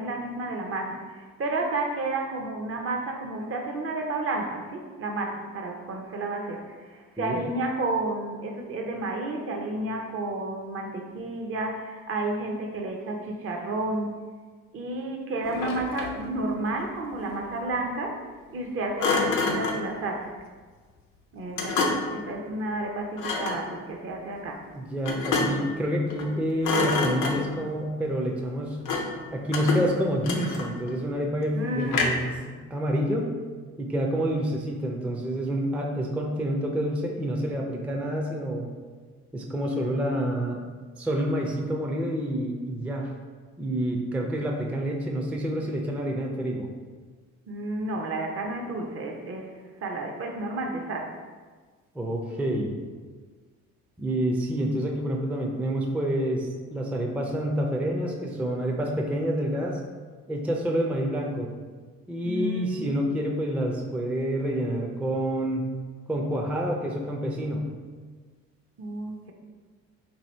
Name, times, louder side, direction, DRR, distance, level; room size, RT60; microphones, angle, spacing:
voice 1, 0.0-14.1 14.7-18.3 18.5-20.4 21.3-24.6 31.5-32.2 47.5-49.5 49.8-51.2 62.2-62.9 68.8-69.3, right 2 dB, 45° right, 2 dB, 0.6 m, -31 dB
Thump thud, 15.4-16.3 19.0-19.9 21.6-22.2 23.2-23.6 25.0-25.7 26.1-26.3 26.6-27.6 28.8-29.2 29.5-30.9 31.9-32.4, left 3 dB, 85° left, 0.6 m, -27 dB
voice 2, 24.7-28.8 29.3-33.3 33.8-38.7 39.3-40.6 41.0-43.1 43.6-46.7 51.9-52.7 54.0-59.8 60.3-61.5 62.1-65.6 66.1-67.7, equal, 5° right, 0 dB, 0.4 m, -28 dB
2.7 x 2.6 x 4.3 m, 1.5 s
cardioid pair, 85°, 30 cm